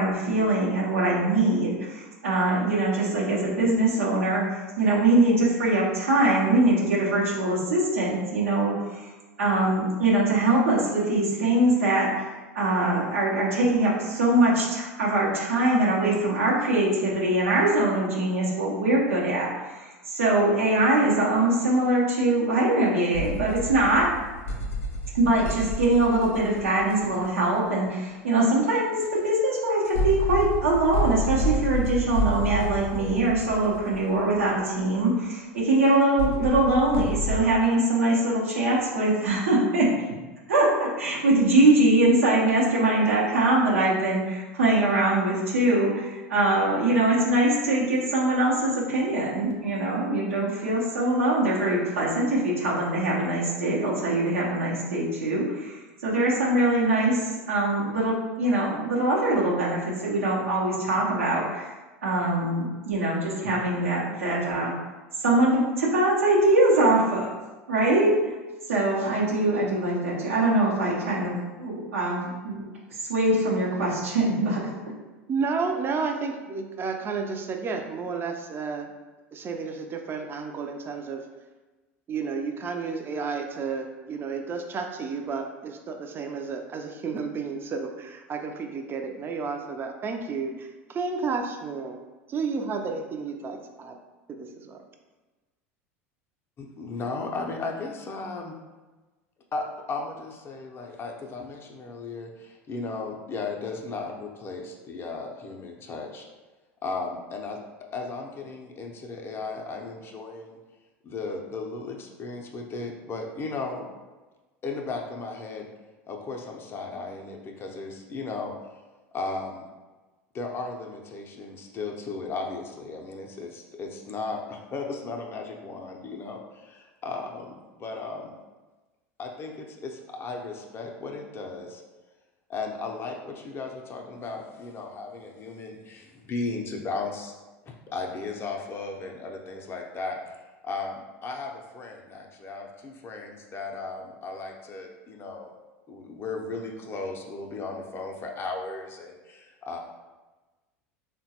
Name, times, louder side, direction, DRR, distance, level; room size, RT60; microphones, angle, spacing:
voice 1, 0.0-4.4 4.8-9.1 9.4-12.3 12.5-24.1 25.1-39.9 40.5-61.7 62.0-64.7 65.2-67.3 67.7-68.1 68.7-72.6 73.0-74.7, right 2 dB, 85° right, -3 dB, 0.7 m, -23 dB
sound 1, 23.1-27.2 29.0-29.1 29.8-34.4 36.2-37.4, equal, 85° left, 0.5 m, -29 dB
voice 2, 75.3-78.9 79.3-81.2 82.1-92.0 92.3-93.9 94.3-94.8, right 5 dB, 30° right, 4 dB, 0.4 m, -31 dB
voice 3, 96.6-98.6 99.5-106.3 106.8-107.6 107.9-110.6 111.0-113.8 114.6-115.7 116.1-118.5 119.1-119.7 120.3-128.4 129.2-131.8 132.5-137.3 137.7-145.5 145.9-149.8, left 3 dB, 35° left, 2 dB, 0.5 m, -35 dB
3.7 x 2.2 x 2.8 m, 1.2 s
hypercardioid pair, 80°, 7 cm